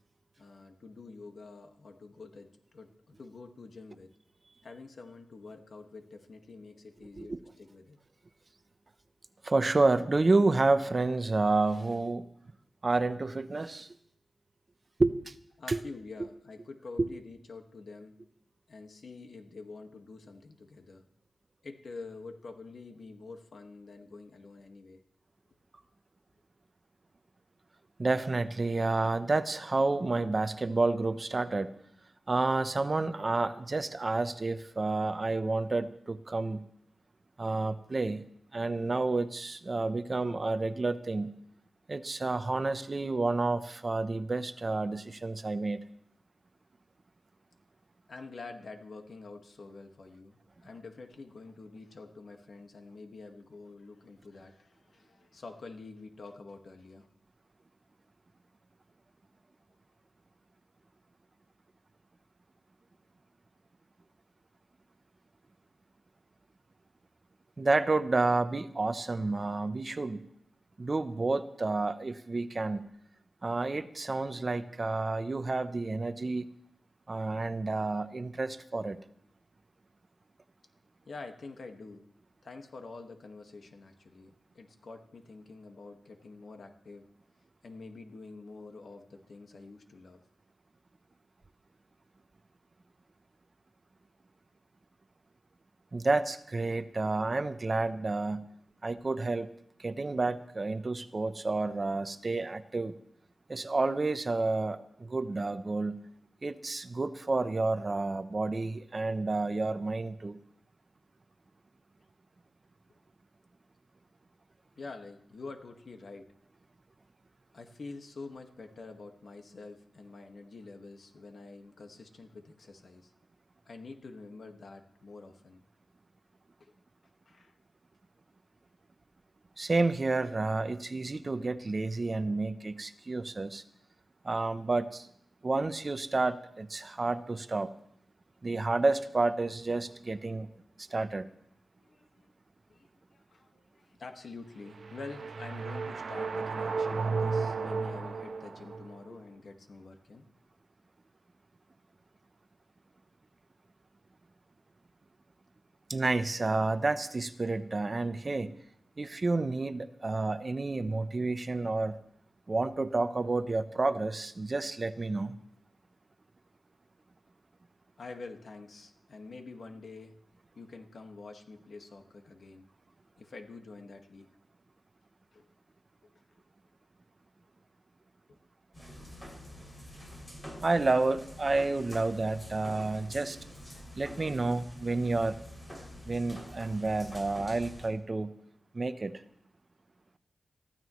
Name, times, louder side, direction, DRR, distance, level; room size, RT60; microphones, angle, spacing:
voice 1, 0.4-4.1 4.6-8.0 15.6-18.2 18.7-21.1 21.6-25.0 48.1-57.1 81.1-82.1 82.4-87.1 87.6-90.2 114.8-116.3 117.5-123.1 123.7-125.6 126.6-126.7 127.3-127.5 141.8-142.3 142.7-150.3 168.0-170.2 170.6-172.7 173.2-174.3 175.3-175.5 176.0-176.4 178.3-178.4, left 3 dB, 65° left, 5 dB, 1.8 m, -47 dB
voice 2, 9.4-12.3 12.8-13.9 15.0-15.3 15.7-15.8 17.0-17.1 28.0-31.7 32.3-36.7 37.4-38.2 38.5-41.4 41.9-45.8 67.6-70.3 70.8-72.9 73.4-76.5 77.1-79.0 95.9-98.5 98.8-99.5 99.8-102.9 103.5-106.0 106.4-110.4 129.6-133.6 134.2-135.1 135.4-137.7 138.4-140.5 140.8-141.3 155.9-158.5 159.0-162.0 162.5-165.4 180.6-183.4 184.0-185.4 186.0-188.3 188.7-189.1, right 3 dB, 40° right, 11 dB, 0.8 m, -30 dB
sound 1, 144.7-149.0, right 4 dB, 70° right, 0.7 m, -33 dB
sound 2, 178.7-187.9, left 1 dB, 15° left, 6.7 m, -47 dB
23.0 x 15.0 x 3.2 m, 0.72 s
wide cardioid pair, 80°, 0 cm